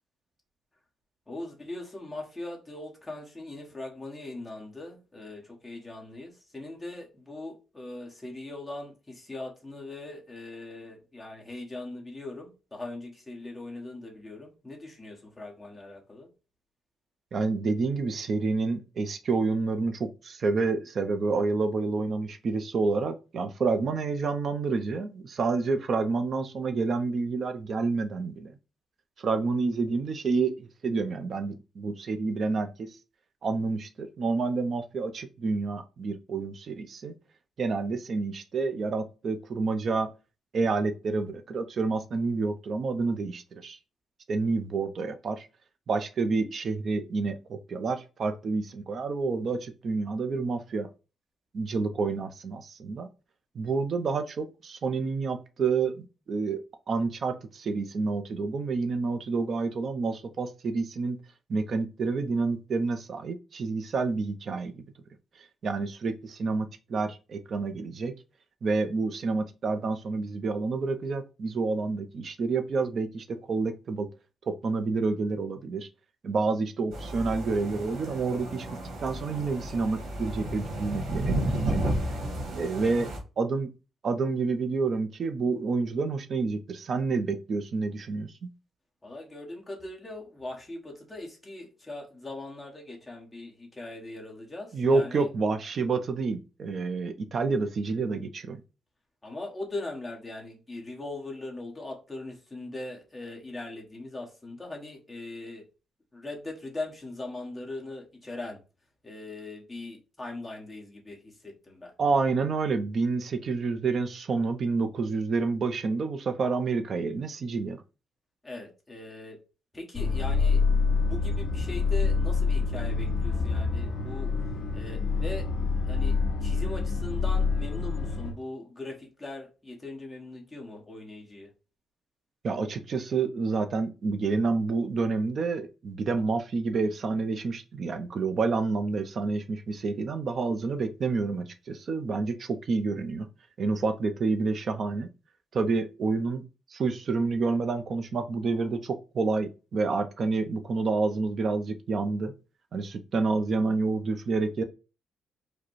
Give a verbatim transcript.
Oğuz, biliyorsun Mafia The Old Country'nin yeni fragmanı yayınlandı. Ee, çok heyecanlıyız. Senin de bu e, seriye olan hissiyatını ve e, yani heyecanını biliyorum. Daha önceki serileri oynadığını da biliyorum. Ne düşünüyorsun fragmanla alakalı? Yani dediğin gibi serinin eski oyunlarını çok seve seve böyle ayıla bayıla oynamış birisi olarak yani fragman heyecanlandırıcı. Sadece fragmandan sonra gelen bilgiler gelmeden bile. Fragmanı izlediğimde şeyi hissediyorum yani ben de- bu seriyi bilen herkes anlamıştır. Normalde Mafya açık dünya bir oyun serisi. Genelde seni işte yarattığı kurmaca eyaletlere bırakır. Atıyorum aslında New York'tur ama adını değiştirir. İşte New Bordeaux yapar. Başka bir şehri yine kopyalar. Farklı bir isim koyar ve orada açık dünyada bir mafyacılık oynarsın aslında. Burada daha çok Sony'nin yaptığı e, Uncharted serisi Naughty Dog'un ve yine Naughty Dog'a ait olan Last of Us serisinin mekanikleri ve dinamiklerine sahip çizgisel bir hikaye gibi duruyor. Yani sürekli sinematikler ekrana gelecek ve bu sinematiklerden sonra bizi bir alana bırakacak. Biz o alandaki işleri yapacağız. Belki işte collectible, toplanabilir ögeler olabilir. Bazı işte opsiyonel görevler olabilir ama oradaki iş bittikten sonra yine bir sinematik girecek ve bizi götürecek. E, ve adım adım gibi biliyorum ki bu oyuncuların hoşuna gidecektir. Sen ne bekliyorsun, ne düşünüyorsun? Valla gördüğüm kadarıyla Vahşi Batı'da eski ça- zamanlarda geçen bir hikayede yer alacağız. Yok Yani yok Vahşi Batı değil. E, İtalya'da, Sicilya'da geçiyor. ama o dönemlerde yani revolverların olduğu atların üstünde e, ilerlediğimiz aslında hani e, Red Dead Redemption zamanlarını içeren e, bir timeline'dayız gibi hissettim ben. Aynen öyle. bin sekiz yüzlerin sonu, bin dokuz yüzlerin başında bu sefer Amerika yerine Sicilya. Evet. E, peki yani bu gibi bir şeyde nasıl bir hikaye bekliyorsun yani bu e, ve hani çizim açısından memnun musun? Bu grafikler yeterince memnun ediyor mu oynayıcıyı? Ya açıkçası zaten bu gelinen bu dönemde bir de Mafya gibi efsaneleşmiş yani global anlamda efsaneleşmiş bir seriden daha azını beklemiyorum açıkçası. Bence çok iyi görünüyor. En ufak detayı bile şahane. Tabii oyunun full sürümünü görmeden konuşmak bu devirde çok kolay ve artık hani bu konuda ağzımız birazcık yandı. Hani sütten ağız yanan yoğurdu üfleyerek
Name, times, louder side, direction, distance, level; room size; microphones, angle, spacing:
voice 1, 1.3-16.3 82.8-82.9 89.0-95.3 99.2-105.6 106.1-108.6 109.0-111.9 118.4-119.4 119.7-120.6 121.1-124.3 124.7-125.5 125.8-131.5, left 2 dB, 10° left, 1.3 m, -40 dB
voice 2, 17.3-28.5 29.2-33.0 33.4-37.1 37.6-40.1 40.5-43.8 44.3-45.5 45.9-50.9 51.5-53.1 53.5-56.6 56.9-61.2 61.5-64.8 65.6-68.1 68.6-74.1 74.5-75.9 76.2-78.7 79.0-81.8 82.5-83.1 83.4-83.7 84.0-88.5 94.7-98.6 112.0-117.8 132.4-143.3 143.6-145.1 145.5-146.4 146.7-152.3 152.7-154.6, right 4 dB, 40° right, 0.6 m, -29 dB
sound 1, 76.9-83.2, right 1 dB, 90° right, 1.7 m, -32 dB
sound 2, 119.9-128.3, left 4 dB, 45° left, 1.0 m, -26 dB
4.8 x 2.2 x 4.5 m
cardioid pair, 155°, 0 cm